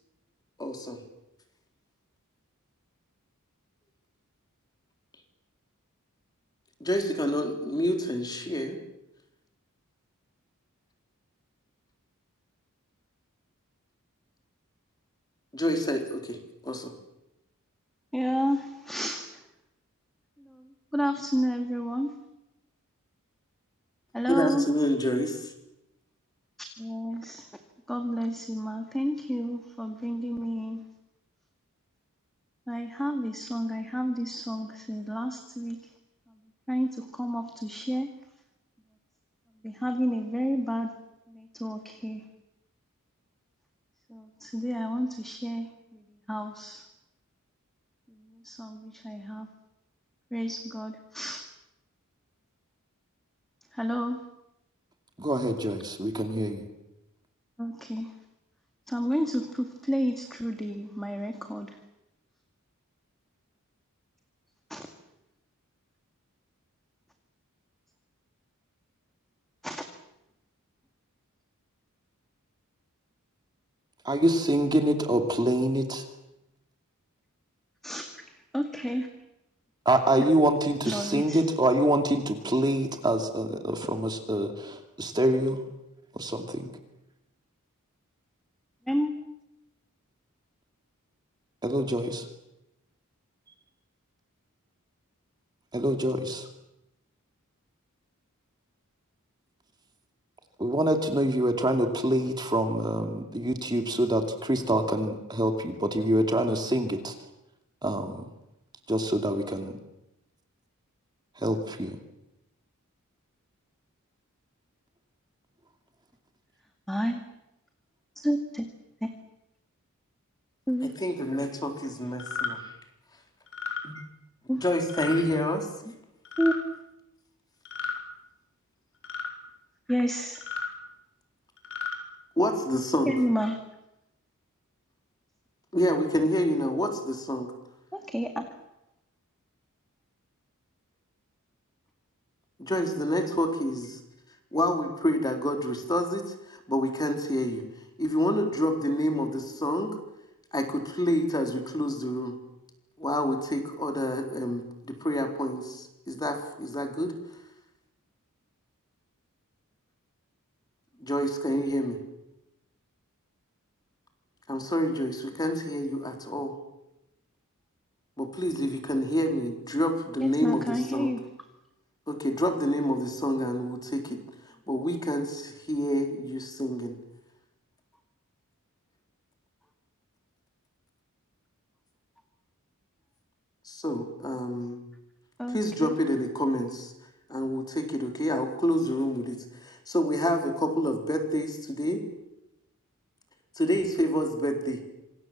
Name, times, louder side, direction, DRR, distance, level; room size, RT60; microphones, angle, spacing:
voice 1, 0.6-1.0 6.8-8.8 15.5-16.9 24.3-25.5 120.8-122.7 123.8-124.0 124.6-125.7 132.4-133.2 135.7-137.5 142.6-144.0 144.5-147.6 148.0-150.0 150.5-152.4 153.0-157.1 161.0-162.0 164.5-166.5 168.2-171.1 172.1-174.2 174.7-177.0 183.7-184.8 185.5-186.9 187.3-192.0 193.6-194.8, equal, 20° left, 4 dB, 4.0 m, -28 dB
voice 2, 18.1-19.4 20.5-20.6 20.9-22.1 24.1-24.7 26.8-27.5 27.9-30.8 32.7-35.8 36.7-38.1 39.6-40.9 41.3-42.2 44.1-45.7 45.9-46.0 46.3-46.8 48.4-49.5 50.3-51.4 53.7-54.2 57.6-58.1 58.9-61.7 64.7-64.8 69.6-69.8 77.8-78.3 78.5-79.1 80.9-81.4 88.9-89.1 116.9-117.2 118.2-118.6 120.7-120.9 124.5-124.6 126.4-126.5 129.9-130.4 133.1-133.6 137.9-138.5 170.2-171.2 185.4-185.9, equal, ahead, 4 dB, 2.1 m, -30 dB
voice 3, 55.2-56.7 74.0-76.0 79.8-85.6 86.1-86.7 91.6-92.3 95.7-96.5 100.6-107.1 107.8-108.3 108.9-109.8 111.4-112.0, right 1 dB, 20° right, 5 dB, 2.5 m, -26 dB
sound 1, 122.2-122.5 123.5-123.8 124.9-125.2 126.2-126.6 127.7-128.0 129.0-129.3 130.4-130.7 131.6-132.0, left 5 dB, 65° left, 5.4 m, -33 dB
27.0 x 26.0 x 7.6 m, 0.88 s
head